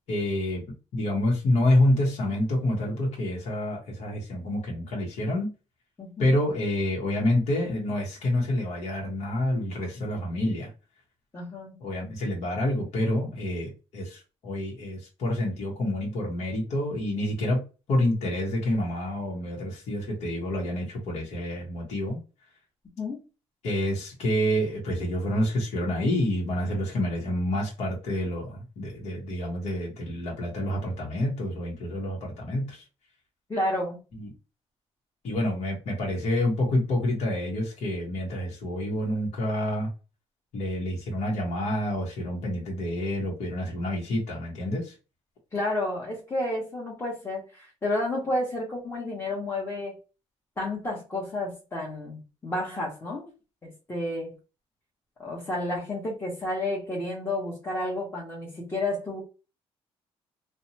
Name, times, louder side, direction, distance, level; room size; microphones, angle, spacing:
voice 1, 0.1-5.5 6.2-10.7 11.8-17.6 17.9-22.2 23.6-32.8 34.1-34.3 35.2-39.9 40.5-44.9, left 1 dB, 70° left, 1.0 m, -28 dB
voice 2, 6.0-6.4 11.3-11.8 23.0-23.2 33.5-34.0 45.5-49.9 50.6-53.2 53.6-54.3 55.2-59.2, left 1 dB, 20° left, 1.1 m, -31 dB
2.7 x 2.2 x 2.8 m
cardioid pair, 105°, 12 cm